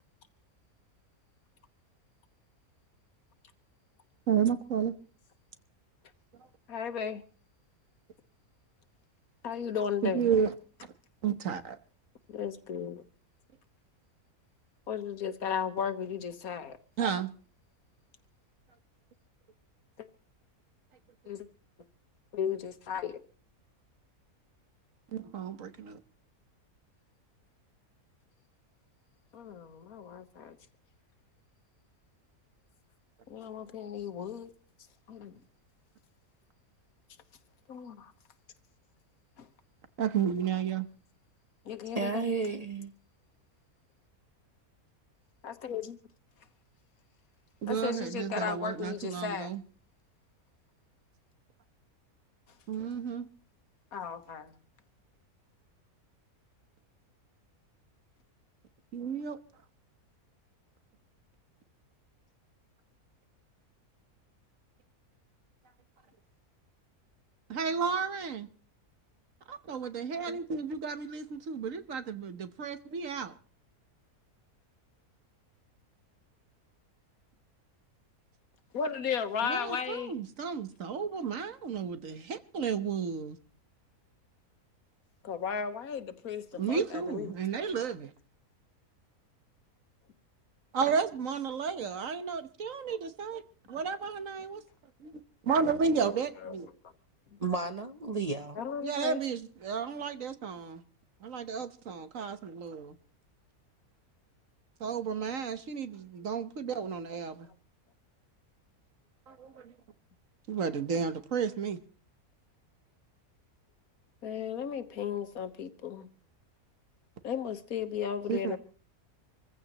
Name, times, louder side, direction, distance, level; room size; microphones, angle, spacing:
voice 1, 4.3-4.9 6.4-6.5 10.0-10.5 11.2-11.8 17.0-17.3 25.1-26.0 40.0-40.9 47.6-49.6 52.7-53.3 58.9-59.4 67.5-68.5 69.5-73.3 79.5-83.4 86.6-88.1 90.7-93.4 93.7-94.6 95.0-96.7 98.8-100.8 101.2-103.0 104.8-107.5 109.3-109.7 110.5-111.8 118.3-118.6, right 6 dB, 60° right, 1.4 m, -32 dB
voice 2, 6.7-7.2 9.4-10.3 12.3-13.0 14.9-16.8 20.0-20.1 21.3-21.5 22.3-23.2 29.3-30.5 33.3-34.5 35.1-35.4 37.7-38.1 39.4-39.5 41.6-42.3 45.4-46.0 47.7-49.5 53.9-54.5 70.3-70.4 78.7-80.1 85.2-87.3 95.9-96.5 98.6-99.2 114.2-116.1 117.2-118.6, left 7 dB, 70° left, 1.6 m, -35 dB
voice 3, 41.9-42.9 97.4-98.6, right 4 dB, 30° right, 0.8 m, -32 dB
26.0 x 15.0 x 3.0 m
omnidirectional pair, 1.6 m